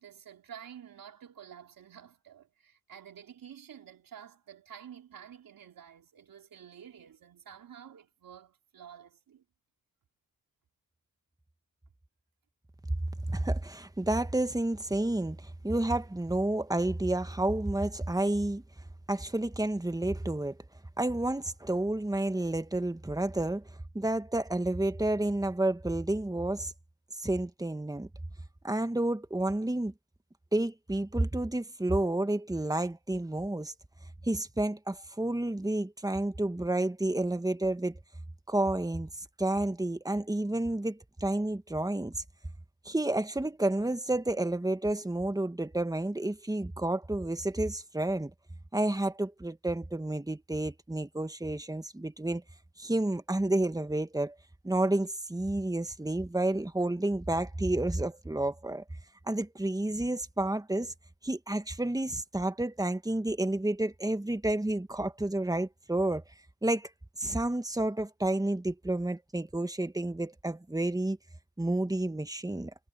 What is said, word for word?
just uh, trying not to collapse in laughter. And the dedication, the trust, the tiny panic in his eyes, it was hilarious and somehow it worked flawlessly. That is insane. You have no idea how much I actually can relate to it. I once told my little brother that the elevator in our building was sentient and would only take people to the floor it liked the most. He spent a full week trying to bribe the elevator with coins, candy, and even with tiny drawings. He actually convinced that the elevator's mood would determine if he got to visit his friend. I had to pretend to meditate negotiations between him and the elevator, nodding seriously while holding back tears of laughter. And the craziest part is, he actually started thanking the elevator every time he got to the right floor, like some sort of tiny diplomat negotiating with a very moody machine.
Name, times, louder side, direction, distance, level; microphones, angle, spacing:
voice 1, 0.0-9.4, right 9 dB, 70° right, 4.2 m, -50 dB
voice 2, 13.3-18.6 19.1-20.6 21.0-23.6 23.9-26.7 27.2-28.1 28.6-29.9 30.5-33.7 34.2-38.0 38.5-42.2 42.9-48.3 48.7-52.4 52.8-54.4 54.6-58.8 59.3-60.9 61.2-66.2 66.6-66.9 67.2-71.2 71.6-72.7, right 1 dB, 10° right, 1.8 m, -30 dB
supercardioid pair, 55°, 35 cm